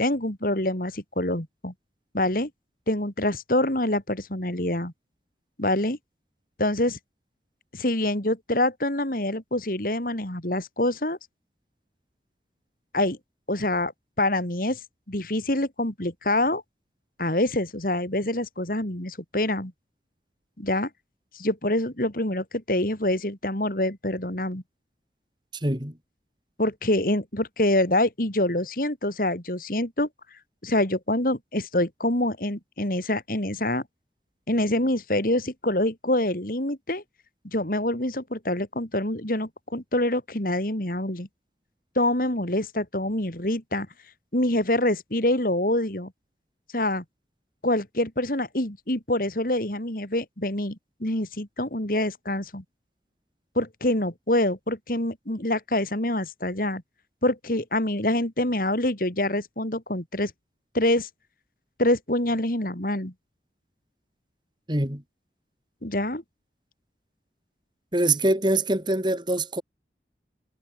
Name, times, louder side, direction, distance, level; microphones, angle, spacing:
voice 1, 0.0-1.7 2.1-2.5 2.9-4.9 5.6-6.0 6.6-7.0 7.7-11.2 12.9-13.2 13.5-13.9 14.2-14.8 15.1-16.6 17.2-19.7 20.6-20.9 21.3-24.6 26.6-30.1 30.6-33.8 34.5-37.0 37.5-41.3 42.0-43.9 44.3-46.1 46.7-47.0 47.6-52.6 53.6-56.8 57.2-60.3 60.7-61.1 61.8-63.1 65.8-66.2, left 1 dB, 50° left, 3.6 m, -26 dB
voice 2, 25.6-25.9 64.7-65.0 67.9-69.6, right 2 dB, 25° right, 3.4 m, -24 dB
head